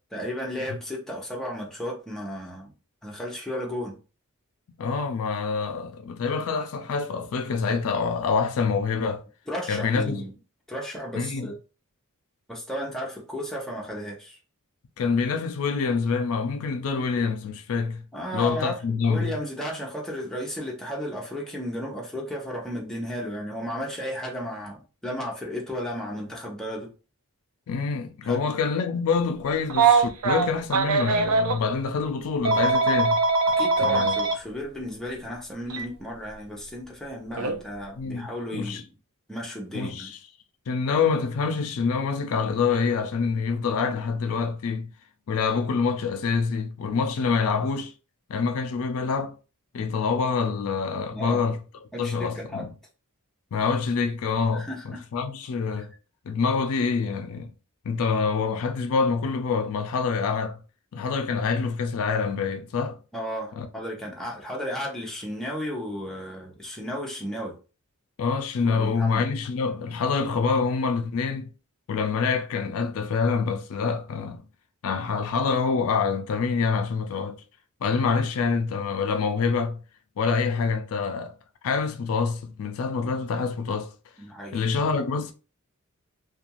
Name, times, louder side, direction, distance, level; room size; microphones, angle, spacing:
voice 1, 0.1-2.7 3.0-4.0 9.5-10.3 10.7-11.5 12.5-14.4 18.1-18.8 19.1-26.9 28.2-28.5 33.5-38.8 39.3-40.1 51.1-51.4 51.9-52.7 54.5-55.0 55.8-55.9 63.1-67.6 68.6-69.2 84.2-84.9, equal, ahead, 0.7 m, -34 dB
voice 2, 4.8-9.2 9.7-10.2 11.1-11.5 15.0-18.0 18.3-19.3 27.7-33.2 33.8-34.1 38.0-38.8 39.7-40.2 40.7-44.9 45.3-47.9 48.3-49.3 49.7-51.6 52.0-52.7 53.5-54.7 55.1-55.9 56.3-57.5 57.9-60.6 60.9-63.0 63.6-63.7 68.2-71.5 71.9-74.4 74.8-77.4 77.8-79.8 80.2-81.3 81.6-83.9 84.5-85.3, left 5 dB, 65° left, 0.4 m, -26 dB
Telephone, 29.7-31.6 32.4-34.3 35.7-35.8 37.4-37.6, right 4 dB, 75° right, 0.4 m, -21 dB
2.5 x 2.3 x 2.8 m
head